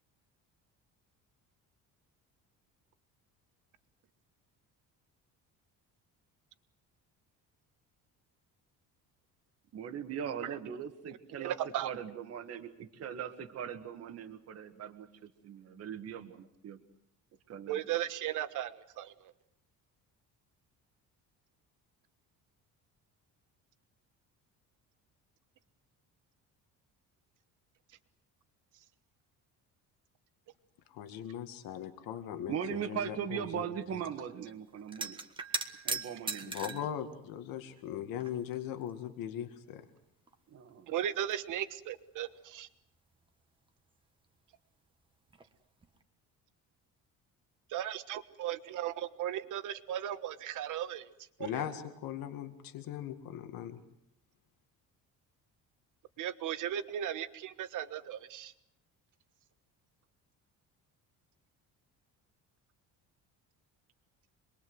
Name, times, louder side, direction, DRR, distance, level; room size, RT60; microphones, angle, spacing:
voice 1, 9.7-11.6 11.8-16.8 17.5-17.7 32.5-35.2 35.8-36.9 40.5-40.9, right 8 dB, 45° right, 6 dB, 1.7 m, -40 dB
voice 2, 11.4-11.9 17.7-19.3 40.9-42.7 47.7-51.1 51.4-51.6 56.2-58.5, right 11 dB, 65° right, 11 dB, 1.5 m, -36 dB
voice 3, 30.9-33.6 33.9-34.0 36.4-39.9 51.4-53.8, left 10 dB, 85° left, 8 dB, 2.1 m, -39 dB
sound 1, 34.9-36.9 37.8-38.6 38.9-39.0 40.3-40.4 40.7-41.7 45.3-45.5 45.8-46.0, right 4 dB, 15° right, 1.4 m, -39 dB
26.5 x 22.0 x 8.0 m, 0.76 s
cardioid pair, 165°, 34 cm